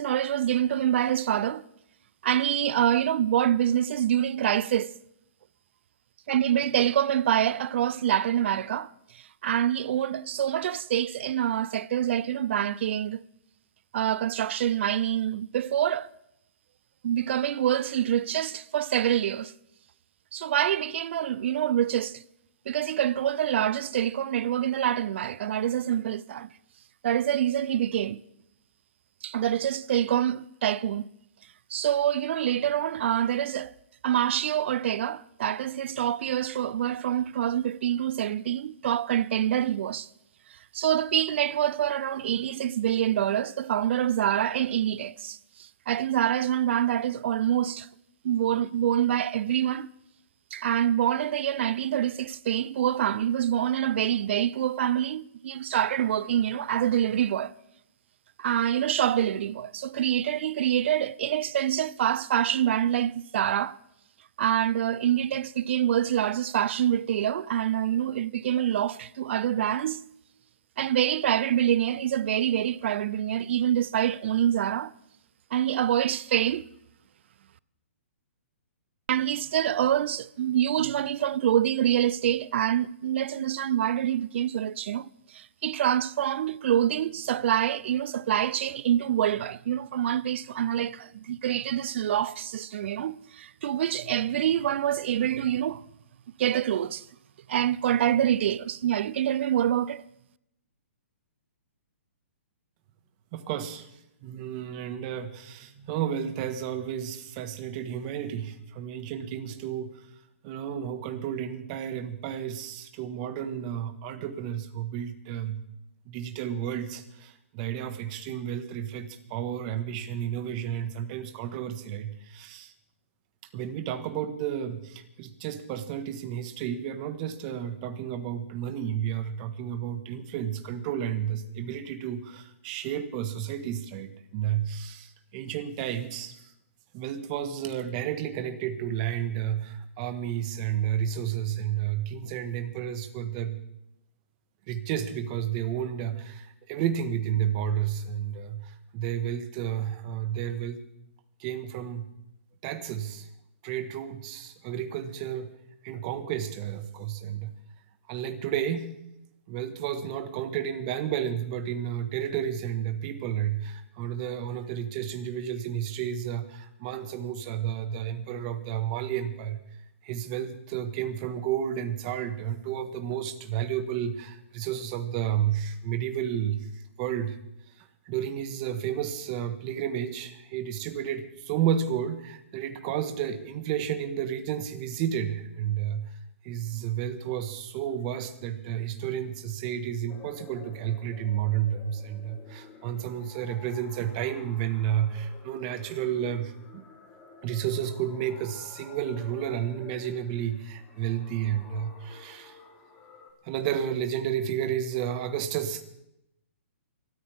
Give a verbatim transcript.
knowledge was given to him by his father, and he uh, you know bought businesses during crisis, and he built telecom empire across Latin America, and he owned so much of stakes in uh, sectors like you know banking, uh, construction, mining before becoming world's richest for several years. So why he became the you know richest? Because he controlled the largest telecom network in the Latin America. That is as simple as that. That is the reason he became the richest telecom tycoon. So you know later on uh, there is Amancio Ortega. That is his top years for, were from two thousand fifteen to seventeen. Top contender he was. So the peak net worth were around eighty-six billion dollars. The founder of Zara and Inditex. I think Zara is one brand that is almost worn, worn by everyone. And born in the year nineteen thirty-six, Spain, poor family. He was born in a very very poor family. He started working, you know, as a delivery boy, uh, you know, shop delivery boy. So created he created inexpensive fast fashion brand like Zara, and uh, Inditex became world's largest fashion retailer, and uh, you know it became a loft to other brands. And very private billionaire. He's a very very private billionaire, even despite owning Zara, and he avoids fame, and he still earns huge money from clothing, real estate. And let's understand why did he become so rich. You know, he transformed clothing supply you know supply chain into worldwide, you know from one place to another. Like he created this loft system, you know to which everyone was able to you know get the clothes and contact the retailers. Yeah, you can tell me more about it. Of course. Mm, and uh, no, wealth has always fascinated humanity, from ancient kings to you know who controlled entire empires to modern uh, entrepreneurs who built um, digital worlds. The idea of extreme wealth reflects power, ambition, innovation, and sometimes controversy, right? When we talk about the richest personalities in history, we are not just uh, talking about money. We are talking about influence, control, and the ability to shape uh, societies. Right? In uh, ancient times, wealth was uh, directly connected to land, uh, armies, and uh, resources. And uh, kings and emperors were the richest because they owned uh, everything within their borders, and uh, their wealth uh, uh, their wealth came from taxes, trade routes, agriculture, and conquest, uh, of course. And uh, unlike today, wealth was not counted in bank balance but in uh, territories and uh, people, right? One of the one of the richest individuals in history is uh, Mansa Musa, the, the emperor of the Mali Empire. His wealth uh, came from gold and salt, uh, two of the most valuable resources of the um, medieval world. During his uh, famous uh, pilgrimage, he distributed so much gold that it caused uh, inflation in the regions he visited. And uh, his wealth was so vast that uh, historians say it is impossible to calculate in modern terms. And uh, Mansa Musa represents a time when uh, no natural uh, resources could make a single ruler unimaginably wealthy. And uh, another legendary figure is uh, Augustus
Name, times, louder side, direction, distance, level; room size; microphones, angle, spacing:
voice 1, 0.0-1.7 2.2-5.0 6.3-13.2 13.9-16.1 17.0-19.5 20.3-22.2 22.7-26.5 27.0-28.2 29.2-31.0 31.7-33.7 34.0-40.1 40.7-47.9 48.2-49.9 50.5-57.5 58.4-63.8 64.4-70.0 70.8-74.9 75.5-76.6 79.1-95.8 96.4-97.1 97.5-100.0, right 10 dB, 55° right, 0.5 m, -26 dB
voice 2, 103.3-103.9 104.2-110.0 110.4-115.6 116.1-122.7 123.5-136.5 136.9-143.6 144.7-150.8 151.4-152.1 152.6-153.3 153.6-155.5 155.8-157.5 158.1-159.0 159.5-169.6 170.0-176.7 177.0-177.4 177.8-186.1 186.4-196.8 197.4-202.6 203.4-205.8, right 10 dB, 35° right, 1.6 m, -31 dB
sound 1, 190.1-203.3, left 5 dB, 25° left, 2.9 m, -52 dB
24.5 x 13.5 x 3.6 m
hypercardioid pair, 150°, 7 cm